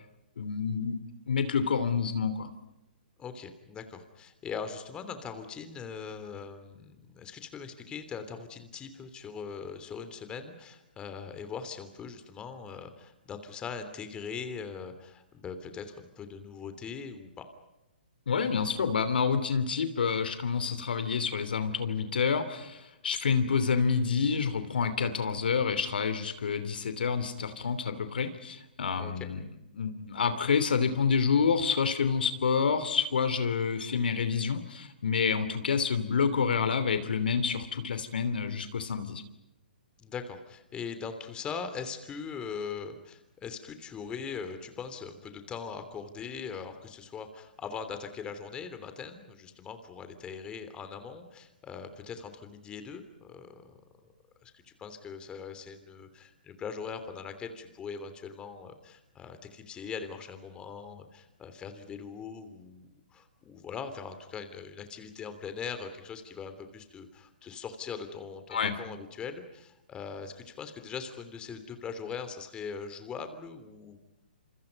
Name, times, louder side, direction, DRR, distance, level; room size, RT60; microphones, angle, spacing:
voice 1, 0.4-1.0 1.3-2.5 18.3-29.4 29.7-39.2 68.5-68.7, left 6 dB, 70° left, 11 dB, 3.0 m, -28 dB
voice 2, 3.2-17.5 28.9-29.3 40.0-53.8 54.4-74.1, left 6 dB, 15° left, 9 dB, 3.2 m, -41 dB
30.0 x 27.5 x 5.4 m, 0.94 s
figure-of-eight pair, 130°, 5 cm